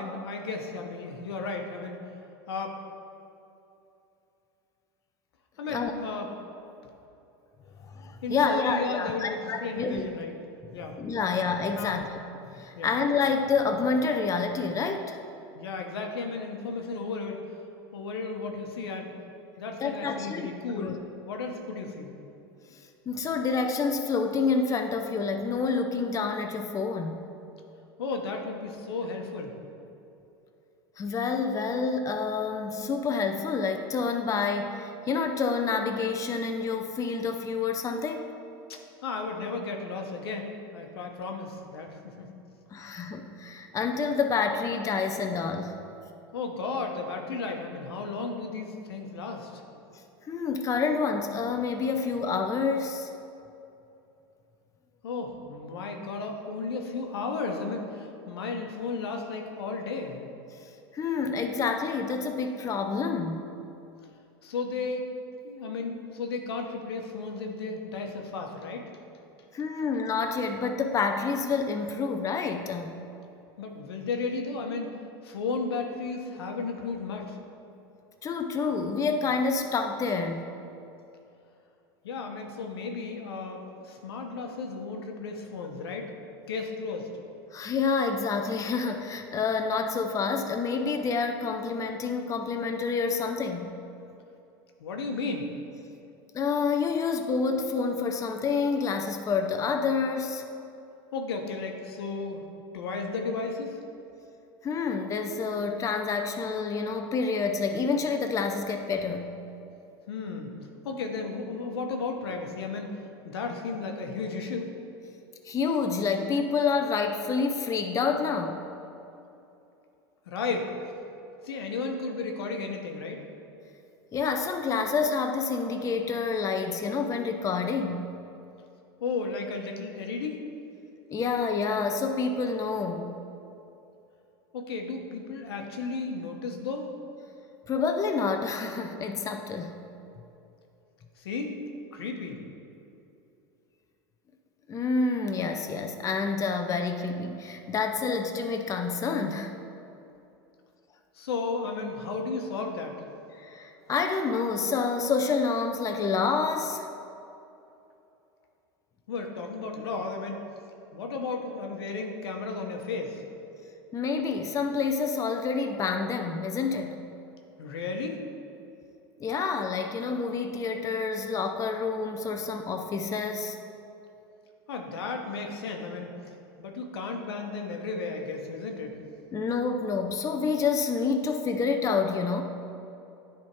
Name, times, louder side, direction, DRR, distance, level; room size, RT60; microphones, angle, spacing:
voice 1, 0.0-2.0 2.5-2.8 5.6-6.3 8.2-10.3 10.7-11.0 11.7-12.1 12.8-12.9 15.5-17.4 17.9-19.1 19.6-21.0 21.2-22.1 28.0-29.6 38.7-42.3 46.3-49.6 55.0-60.2 64.4-65.1 65.4-68.8 73.6-74.9 75.2-77.4 82.0-86.1 86.5-87.1 94.8-95.5 101.1-102.4 102.7-103.8 110.1-110.6 110.8-112.9 113.2-114.7 120.3-120.7 121.4-123.2 129.0-130.4 134.5-136.9 141.2-141.6 141.9-142.4 151.1-153.0 159.1-160.4 160.9-163.2 167.6-168.2 174.7-176.2 176.6-179.0, left 4 dB, 85° left, 3 dB, 0.9 m, -34 dB
voice 2, 7.8-10.1 11.0-12.1 12.5-15.2 19.8-20.5 20.8-21.0 22.7-27.3 31.0-38.3 42.7-45.8 50.2-53.1 60.9-63.4 69.5-72.9 78.2-80.4 87.5-93.7 96.3-100.4 104.6-109.3 115.4-118.7 124.1-128.1 131.1-133.1 137.7-139.8 144.7-149.5 153.4-156.9 163.9-167.0 169.2-173.6 179.3-182.4, left 5 dB, 25° left, 5 dB, 0.6 m, -28 dB
9.7 x 3.6 x 4.6 m, 2.8 s
hypercardioid pair, 100°, 13 cm